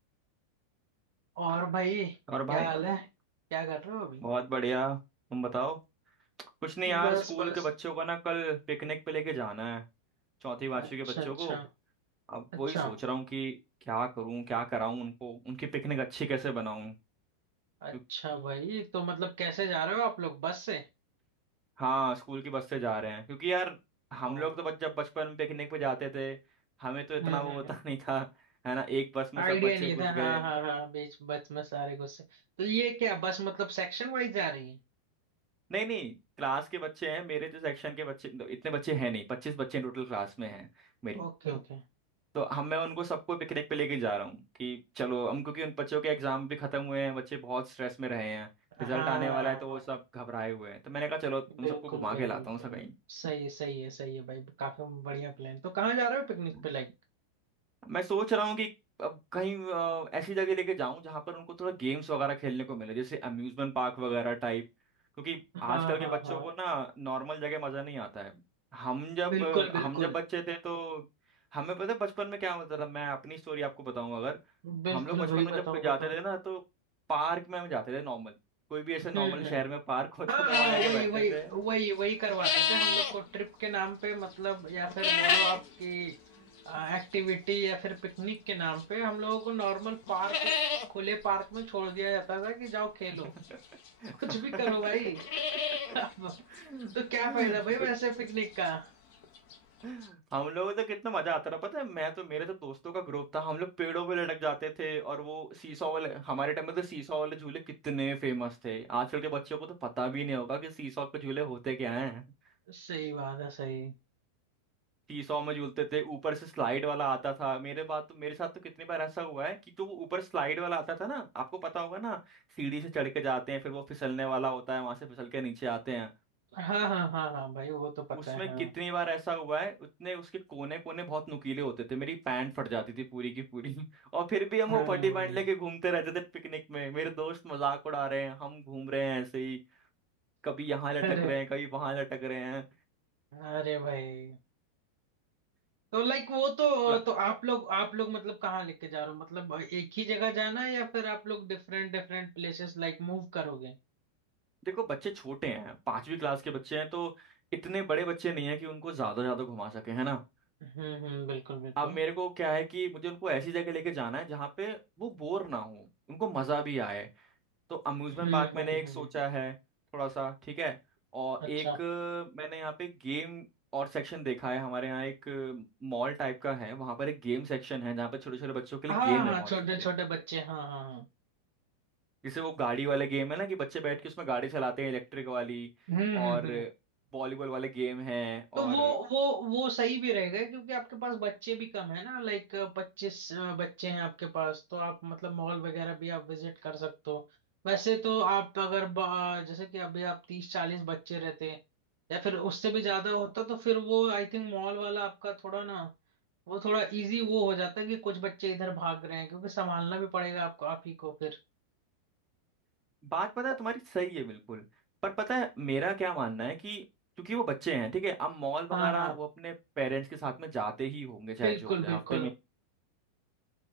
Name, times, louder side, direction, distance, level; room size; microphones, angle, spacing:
voice 1, 1.4-2.2 2.5-3.0 3.5-4.2 6.9-7.7 10.7-11.7 12.7-12.9 17.8-20.9 24.2-24.5 27.1-27.7 29.4-34.8 41.1-41.8 48.8-49.8 51.6-52.7 53.1-56.9 65.5-66.5 69.3-70.1 74.6-76.1 79.1-79.6 80.3-86.2 86.7-90.5 90.9-93.3 94.2-95.3 95.9-96.6 96.9-98.9 112.7-113.9 126.5-128.7 134.7-135.4 141.0-141.4 143.3-144.4 145.9-153.8 160.6-162.0 168.2-169.1 171.6-171.8 178.9-181.0 185.9-186.6 188.6-197.2 197.6-201.6 202.1-205.9 206.5-211.4 218.7-219.1 221.4-222.3, right 7 dB, 55° right, 0.3 m, -33 dB
voice 2, 2.3-2.7 4.2-5.0 5.3-5.8 6.6-9.8 10.4-11.6 12.3-13.6 13.9-16.9 21.8-23.8 24.1-26.4 26.8-28.3 28.6-30.5 35.7-40.7 41.0-41.2 42.3-48.5 48.8-52.9 56.5-56.7 57.8-58.7 59.0-64.6 65.2-68.4 68.7-71.1 71.5-74.4 74.9-75.5 75.8-76.6 77.1-78.3 78.7-81.6 93.5-93.6 94.0-94.1 96.5-96.9 97.3-97.9 99.8-112.2 115.1-118.5 118.8-126.1 128.1-128.5 128.7-139.6 140.4-142.6 146.9-147.0 154.6-157.3 157.6-160.2 161.8-167.1 167.7-169.5 169.9-170.8 171.1-173.5 173.7-179.5 179.8-179.9 182.2-185.7 186.1-186.7 187.1-188.9 213.1-214.6 215.0-216.8 217.2-222.3, right 5 dB, 25° right, 0.6 m, -34 dB
sound 1, 80.5-81.1 82.0-83.2 84.9-85.7 86.1-86.2 87.0-87.1 88.8-88.9 89.3-89.4 89.7-89.8 90.1-90.9 91.2-91.3 91.5-91.6 93.2-93.3 94.1-94.2 94.3-94.4 95.0-96.0 96.3-96.4 96.9-97.0 97.4-97.5 99.2-99.3 99.5-99.6 100.0-100.1, left 6 dB, 50° left, 0.5 m, -29 dB
2.2 x 2.1 x 3.0 m
figure-of-eight pair, 90°, 0 cm